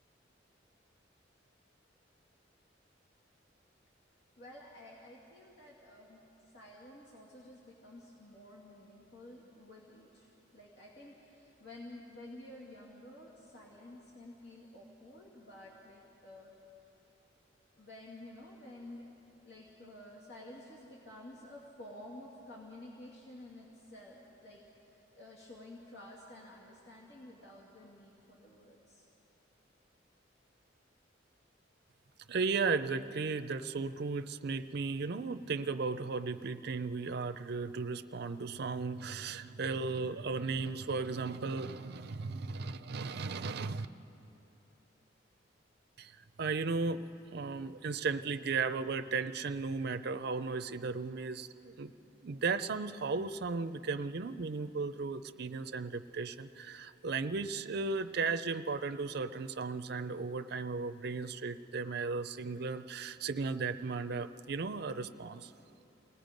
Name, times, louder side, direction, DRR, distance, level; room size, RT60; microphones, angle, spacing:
voice 1, 4.4-6.2 6.5-10.3 10.5-16.6 17.7-19.0 19.4-29.1, left 1 dB, 65° left, -4 dB, 2.5 m, -52 dB
voice 2, 32.3-43.9 46.0-46.1 46.4-47.0 47.3-51.9 52.2-65.5, right 4 dB, 60° right, 10 dB, 0.5 m, -35 dB
28.5 x 18.5 x 5.2 m, 3.0 s
head